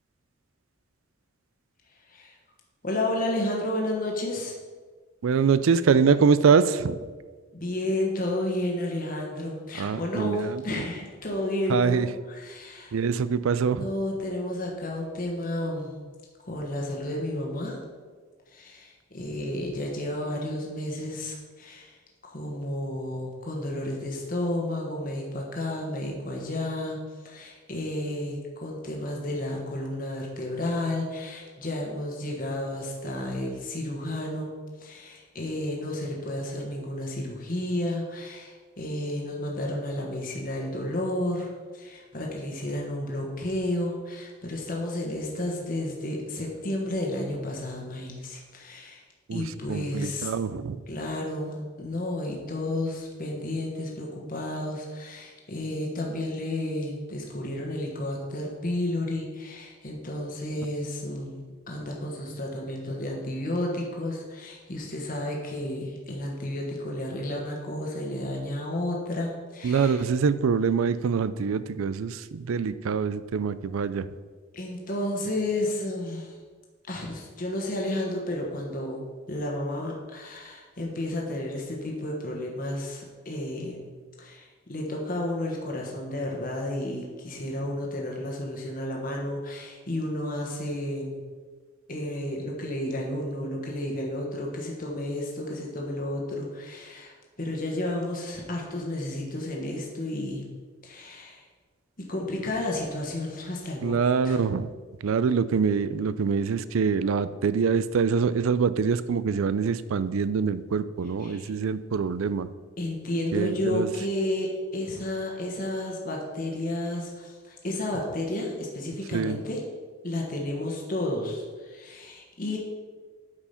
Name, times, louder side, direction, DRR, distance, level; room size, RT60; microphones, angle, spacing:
voice 1, 2.8-4.5 7.5-12.9 13.7-16.0 16.4-17.8 18.5-22.0 22.2-27.0 27.2-34.5 34.8-49.0 49.3-50.3 50.9-70.1 74.5-76.4 76.9-83.8 84.2-91.2 91.9-100.5 100.8-101.4 102.0-104.4 111.2-111.5 112.8-119.6 120.0-122.6, left 1 dB, 45° left, -1 dB, 1.3 m, -32 dB
voice 2, 5.2-7.0 9.8-10.9 11.7-12.1 12.9-13.9 49.3-50.8 69.6-74.1 103.8-104.7 105.0-112.5 113.3-113.9 119.1-119.4, right 5 dB, 85° right, 15 dB, 0.4 m, -24 dB
8.6 x 4.9 x 5.6 m, 1.5 s
head